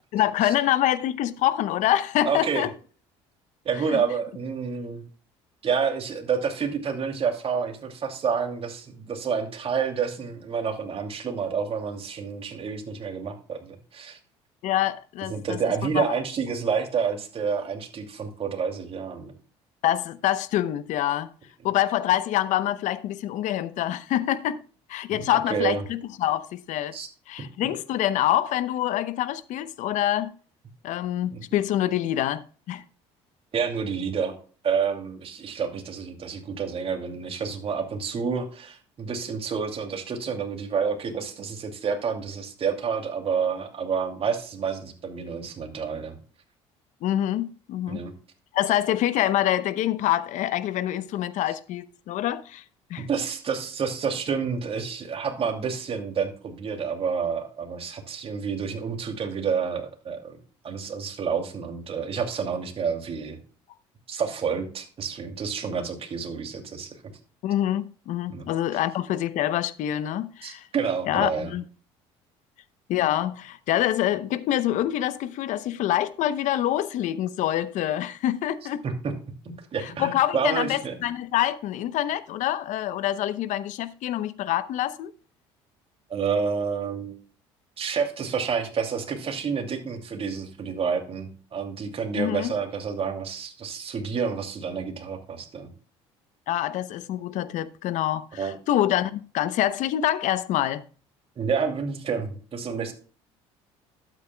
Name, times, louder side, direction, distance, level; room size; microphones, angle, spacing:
voice 1, 0.1-2.7 3.9-4.0 14.6-15.6 15.9-16.0 19.8-21.3 21.6-24.6 24.9-27.0 27.3-30.3 30.8-32.8 47.0-48.0 48.5-52.6 52.9-53.1 67.4-70.7 71.1-71.6 72.9-78.8 79.8-85.1 92.1-92.5 96.5-100.8, left 12 dB, 65° left, 0.8 m, -26 dB
voice 2, 2.3-2.7 3.6-5.0 5.6-14.2 15.3-19.3 25.1-25.8 26.9-27.1 27.6-27.7 31.2-31.4 33.5-34.3 34.6-46.2 47.9-48.1 53.0-60.4 60.6-63.4 64.1-66.9 68.3-68.4 68.7-68.8 70.4-71.5 78.8-79.1 79.4-80.9 86.1-87.2 87.8-95.7 98.4-98.6 101.4-102.9, right 6 dB, 45° right, 2.5 m, -29 dB
12.5 x 9.0 x 2.2 m
supercardioid pair, 75°, 14 cm